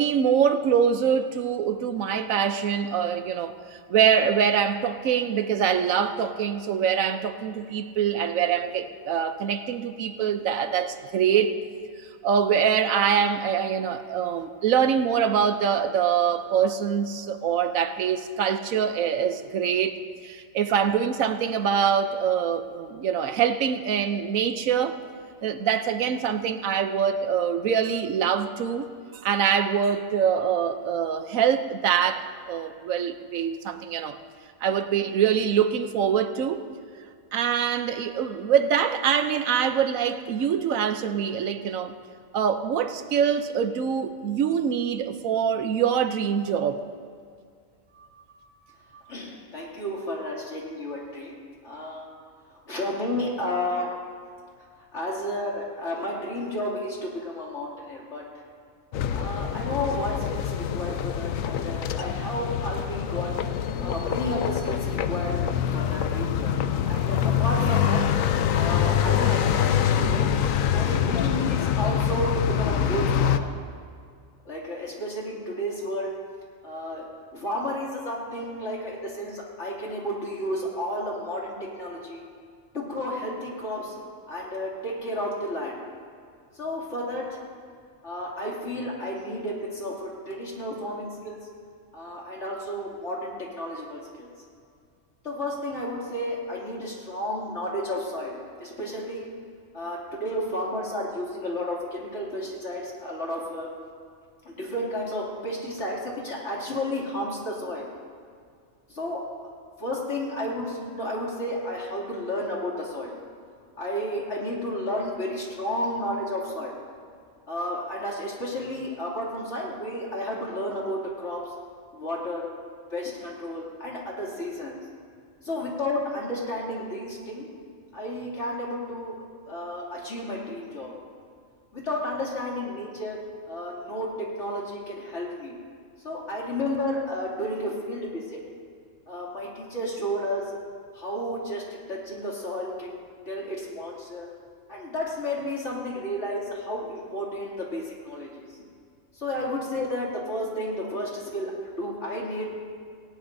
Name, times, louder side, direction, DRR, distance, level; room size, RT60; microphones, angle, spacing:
voice 1, 0.0-11.5 12.2-20.0 20.2-25.0 25.4-34.2 34.6-36.6 37.3-41.9 42.3-46.8, right 8 dB, 85° right, 9 dB, 1.1 m, -24 dB
voice 2, 49.1-51.4 51.6-52.1 52.5-53.9 54.8-58.3 59.1-63.3 63.8-65.4 65.7-66.6 66.8-68.0 68.5-70.3 70.6-73.5 74.4-76.1 76.6-77.1 77.3-82.2 82.7-84.0 84.3-85.8 86.5-87.4 88.0-91.4 91.9-94.3 95.2-99.3 99.7-103.7 104.4-107.9 108.9-109.2 109.8-113.2 113.8-116.8 117.5-121.5 121.9-122.5 122.9-124.8 125.4-127.5 127.9-129.2 129.4-130.9 131.7-133.2 133.5-135.6 136.0-138.4 139.1-140.6 140.9-144.3 144.7-148.6 149.1-151.5 151.8-152.5, left 1 dB, 60° left, -4 dB, 3.0 m, -32 dB
Ambience - Train Station - Outside, 58.9-73.4, left 9 dB, 90° left, 1.0 m, -25 dB
19.0 x 17.5 x 2.7 m, 2.2 s
omnidirectional pair, 1.4 m